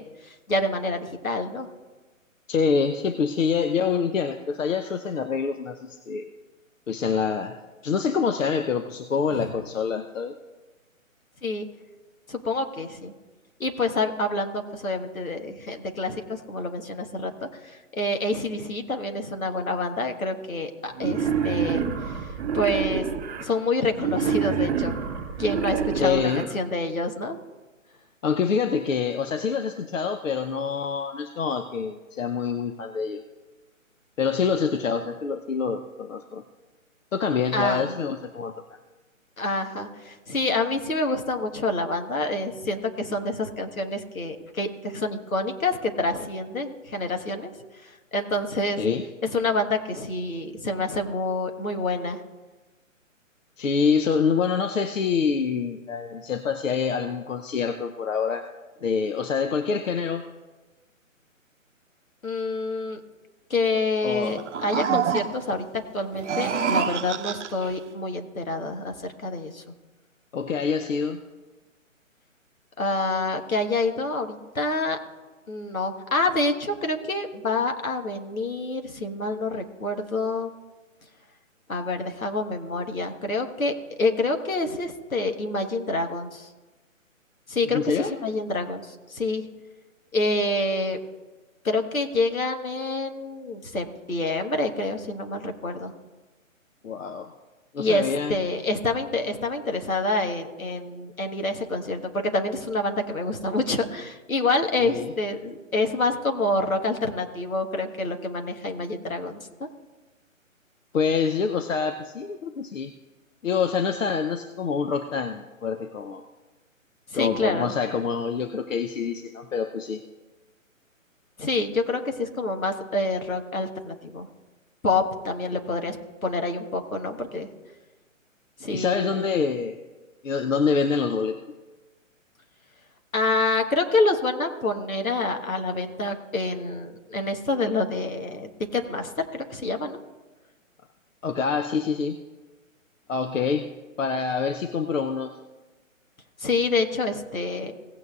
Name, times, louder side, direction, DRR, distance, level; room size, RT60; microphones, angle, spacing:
voice 1, 0.0-1.7 9.4-9.5 11.4-11.7 12.3-13.1 13.6-17.3 17.6-22.2 22.5-23.1 23.4-24.9 25.4-27.4 37.5-38.0 39.4-47.5 47.8-48.8 49.2-52.2 62.2-63.0 63.5-65.7 65.9-69.6 72.8-75.0 75.5-80.5 81.7-86.5 87.5-89.4 90.1-91.0 91.6-95.9 97.8-109.4 117.1-117.7 121.4-124.3 124.8-126.0 126.2-127.5 128.6-129.2 133.1-140.0 146.4-147.7, left 2 dB, 85° left, 5 dB, 1.6 m, -27 dB
voice 2, 2.5-6.3 6.9-7.6 7.8-10.4 25.9-26.4 28.2-33.2 34.2-36.4 37.1-38.8 48.8-49.0 53.6-58.5 58.8-60.2 64.0-64.4 70.3-71.2 87.7-88.1 96.8-97.3 97.7-98.3 104.8-105.1 110.9-112.9 113.4-116.2 117.1-120.0 128.7-129.8 130.2-131.4 141.2-142.2 143.1-143.7 144.0-145.3, left 6 dB, 70° left, 8 dB, 0.7 m, -26 dB
Wild animals, 21.0-23.4 24.0-26.4, right 7 dB, 30° right, 1.7 m, -27 dB
demon pig, 64.2-65.6 66.1-67.7, right 7 dB, 60° right, 0.7 m, -27 dB
17.5 x 9.1 x 2.4 m, 1.2 s
figure-of-eight pair, 145°, 41 cm